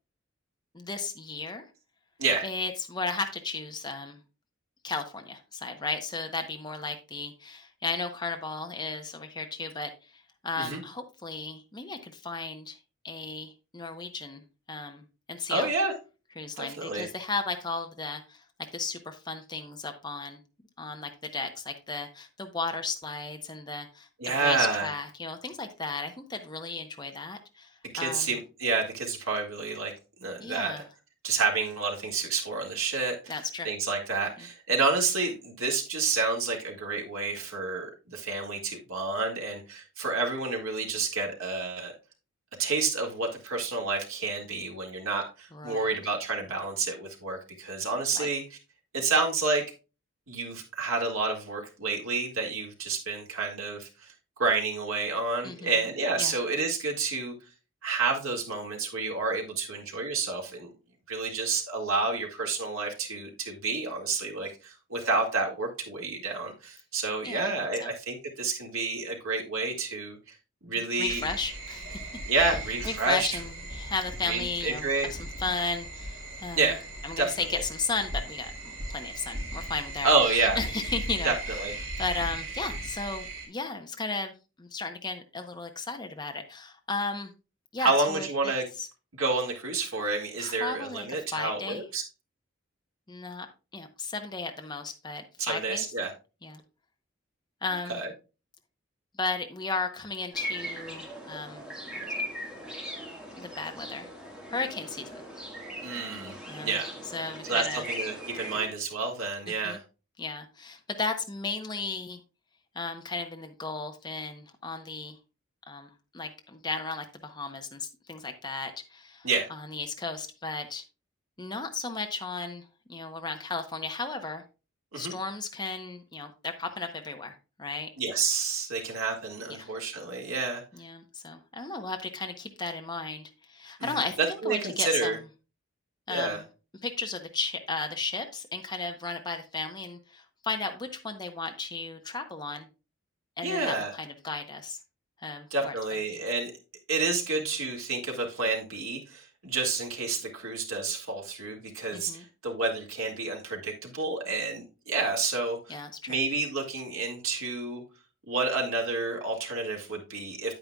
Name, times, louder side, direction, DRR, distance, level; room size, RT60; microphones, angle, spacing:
voice 1, 0.7-1.7 2.4-4.2 4.8-12.8 13.0-15.7 16.4-18.4 18.7-20.4 20.8-28.3 30.4-30.8 33.3-33.7 34.4-34.5 45.5-45.9 47.8-48.3 55.4-55.7 56.2-56.4 67.2-67.5 67.8-67.9 70.8-72.1 72.4-72.6 72.8-76.8 77.0-81.6 82.0-84.3 84.6-87.3 87.7-88.5 88.8-88.9 90.4-91.8 93.1-93.5 93.7-95.8 96.4-96.6 97.6-98.0 99.2-101.7 102.0-102.1 103.4-104.1 104.5-105.2 106.5-106.8 107.1-107.8 108.5-108.6 109.5-109.8 110.2-112.2 112.7-115.2 115.7-120.8 121.4-124.4 124.9-127.9 129.5-129.7 130.7-135.3 136.1-136.5 136.8-142.7 143.4-144.8 145.2-145.7 146.1-146.2 151.9-152.2 155.7-156.2, left 3 dB, 20° left, 5 dB, 0.8 m, -35 dB
voice 2, 15.5-15.9 16.6-17.1 24.2-24.9 27.9-29.9 30.2-30.7 31.2-33.4 33.6-41.9 42.6-48.4 48.9-49.6 50.3-54.1 54.4-57.3 57.8-60.7 61.1-70.2 70.6-71.3 72.2-73.3 74.3-75.1 76.6-76.8 77.2-77.6 80.0-80.6 81.2-81.7 87.8-88.6 89.2-92.0 95.4-96.1 97.9-98.1 105.8-106.9 107.5-109.8 119.2-119.5 124.9-125.1 128.0-130.6 133.8-135.2 136.1-136.4 143.4-143.9 145.5-146.5 146.9-155.8 156.1-157.8 158.3-160.5, right 3 dB, 90° right, 1 dB, 2.0 m, -29 dB
sound 1, 71.0-83.5, right 1 dB, 65° right, 3.4 m, -38 dB
sound 2, 100.3-108.7, equal, 5° right, 1.7 m, -39 dB
9.0 x 8.7 x 2.3 m, 0.31 s
head